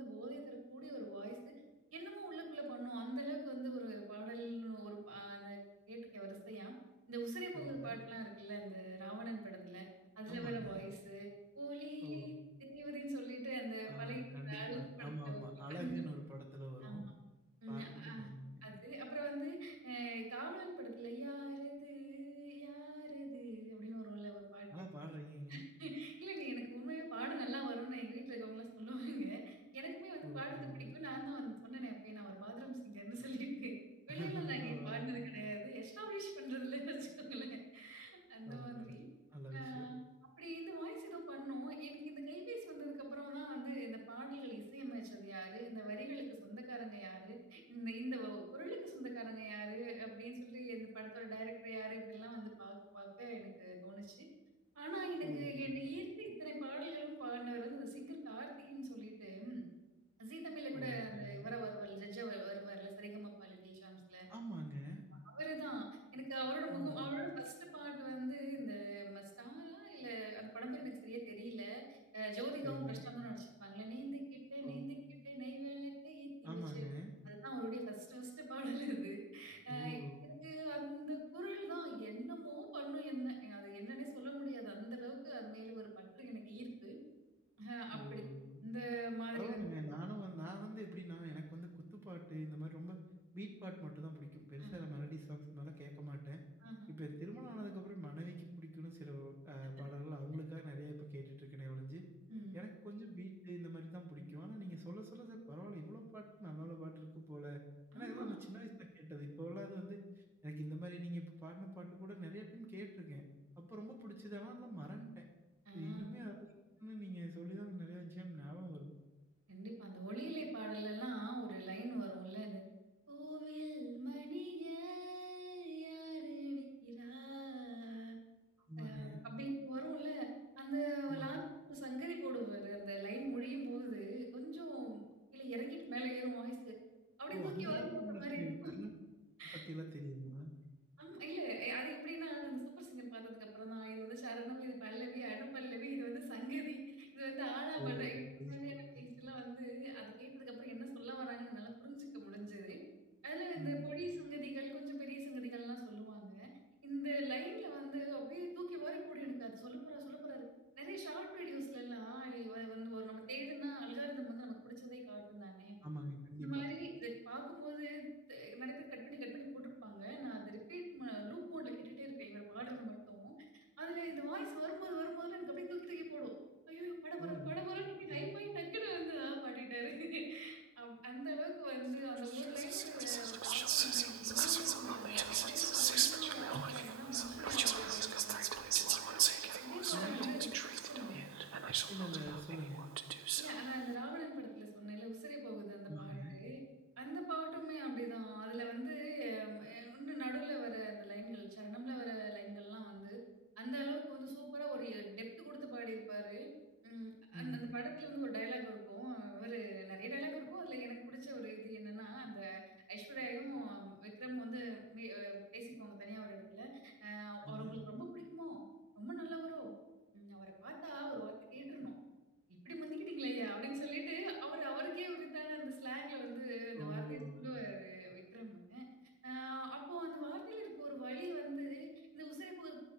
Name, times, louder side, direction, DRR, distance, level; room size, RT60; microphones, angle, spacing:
voice 1, 0.0-1.5 1.9-5.6 5.9-6.7 7.1-9.9 10.2-11.3 11.5-12.3 12.6-16.0 16.8-17.1 17.6-18.3 18.6-24.7 25.5-33.8 34.1-39.0 39.5-40.0 40.4-54.3 54.7-59.6 60.2-64.3 65.3-65.9 66.1-76.9 77.2-87.0 87.6-88.2 88.6-89.7 94.6-94.8 96.6-96.9 102.3-102.7 107.9-108.3 115.7-116.1 119.5-122.6 123.1-128.2 128.8-130.3 130.6-131.4 131.6-135.0 135.3-136.7 137.2-138.7 139.4-139.8 141.0-152.8 153.2-156.5 156.8-160.4 160.8-165.8 166.4-176.3 176.7-188.5 189.6-190.5 190.9-191.2 193.4-196.6 197.0-203.2 203.6-206.5 206.8-212.6 212.9-218.7 219.0-219.7 220.1-221.9 222.6-228.9 229.2-232.8, right 2 dB, 90° right, 2 dB, 2.3 m, -44 dB
voice 2, 7.5-8.0 10.3-10.9 12.0-12.3 13.9-17.1 17.7-18.6 24.7-25.6 30.2-30.9 34.1-35.2 38.5-39.0 39.3-39.9 55.2-55.5 60.7-61.5 64.3-65.0 66.7-67.2 72.6-73.0 74.6-74.9 76.4-77.1 79.7-80.3 87.9-88.6 89.3-93.0 93.3-96.4 96.9-102.1 102.5-107.6 107.9-113.2 113.6-115.2 115.7-116.5 116.8-118.9 128.7-129.2 131.1-131.3 137.3-138.9 139.5-140.6 147.8-148.5 148.9-149.1 153.6-153.9 165.8-166.6 177.2-177.6 178.1-178.3 189.9-190.3 191.1-191.3 191.9-192.9 195.9-196.3 207.3-207.6 217.4-217.7 226.7-227.5, right 1 dB, 10° right, -1 dB, 1.2 m, -47 dB
Whispering, 182.3-193.7, right 11 dB, 70° right, 0.5 m, -38 dB
10.0 x 5.5 x 6.7 m, 1.1 s
head